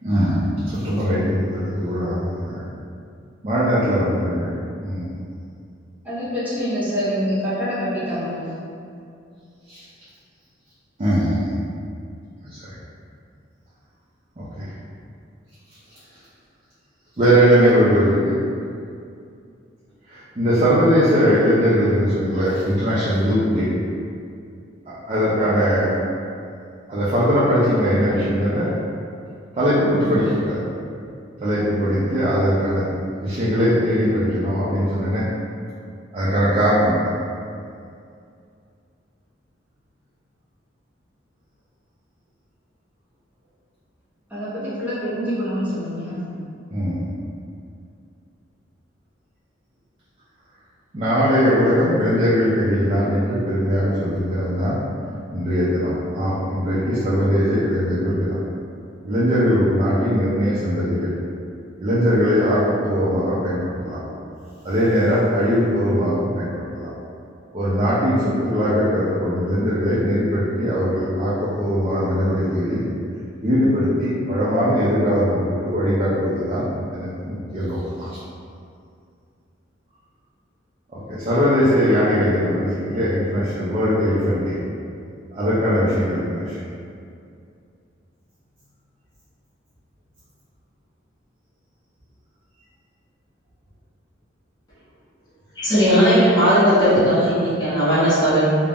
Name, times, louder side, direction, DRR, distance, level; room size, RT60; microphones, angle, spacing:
voice 1, 0.0-2.6 3.4-5.2 9.7-9.8 11.0-11.5 12.4-12.8 14.4-14.7 17.2-18.4 20.1-23.7 25.1-25.9 26.9-28.7 29.5-30.6 31.4-32.8 33.2-35.2 36.1-37.1 46.7-47.1 50.9-54.8 55.3-58.4 59.0-61.1 61.8-64.0 64.6-66.9 67.5-72.8 73.4-76.6 76.9-78.2 80.9-84.6 85.3-86.6, equal, 30° right, -10 dB, 0.4 m, -20 dB
voice 2, 6.0-8.5 44.3-46.4, equal, 10° right, -12 dB, 0.8 m, -26 dB
voice 3, 95.5-98.4, equal, 20° left, -14 dB, 0.9 m, -17 dB
2.4 x 2.0 x 3.4 m, 2.4 s
head